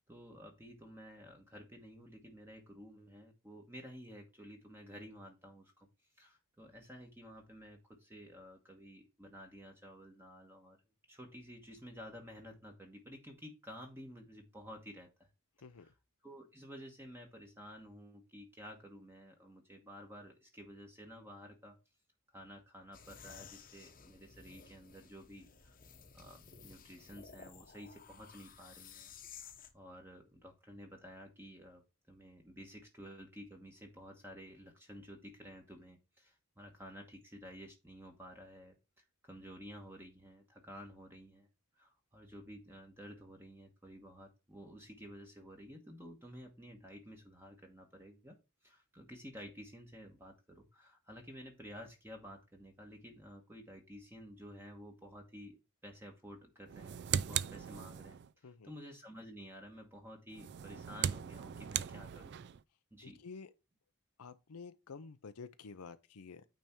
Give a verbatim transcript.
तो अभी तो मैं घर पे नहीं हूँ लेकिन मेरा एक रूम है, वो मेरा ही है एक्चुअली तो मैं घर ही मानता हूँ उसको। तो ऐसा है कि वहाँ पे मैं खुद से अ, कभी बना लिया चावल-दाल और छोटी-सी जिसमें ज़्यादा मेहनत ना करनी पड़े क्योंकि काम भी मुझे बहुत ही रहता है। हुँ, हुँ। तो इस वज़ह से मैं परेशान हूँ कि क्या करूँ मैं? अ, मुझे बार-बार इसकी वज़ह से ना बाहर का खाना खाना पड़ रहा है जिससे मेरे शरीर के अंदर जो भी अ, न्यूट्रिशंस हैं वो सही से पहुँच नहीं पा रही हैं। और डॉक्टर ने बताया कि अ, तुम्हें बी सिक्स ट्वेल्व की कमी से बहुत सारे लक्षण जो दिख रहे हैं तुम्हें, तुम्हारा खाना ठीक से डाइजेस्ट नहीं हो पा रहा है, कमज़ोरियाँ हो रही हैं, थकान हो रही हैं और जो भी अ, दर्द हो रही हैं थोड़ी बहुत वो उसी की वज़ह से हो रही है, तो तो तुम्हें अपनी डाइट में सुधार करना पड़ेगा। तो किसी डायटीशियन से बात करो। हालाँकि मैंने प्रयास किया बात करने का लेकिन अ, कोई डायटीशियन जो है वो बहुत ही पैसे अफ़ोर्ड कर रहे हैं, बहुत पैसे माँग रहे हैं। हुँ, तो हुँ। मुझे समझ नहीं आ रहा, मैं बहुत ही परेशान हो गया हूँ कि मैं क्या करूँ? जी। देखिए, आपने कम बजट की बात की है।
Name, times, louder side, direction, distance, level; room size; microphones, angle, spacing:
voice 1, 0.1-5.9 6.1-10.8 11.1-15.3 15.6-15.9 16.2-21.8 22.3-25.8 26.1-41.5 41.7-62.3 62.9-63.2, equal, 10° right, 1.1 m, -52 dB
sound 1, 22.9-29.7, left 6 dB, 40° left, 1.0 m, -55 dB
sound 2, 56.7-58.3 60.3-62.6, right 9 dB, 50° right, 0.3 m, -38 dB
voice 2, 63.0-63.5 64.2-66.4, left 5 dB, 85° left, 0.6 m, -50 dB
9.1 x 3.5 x 4.3 m
head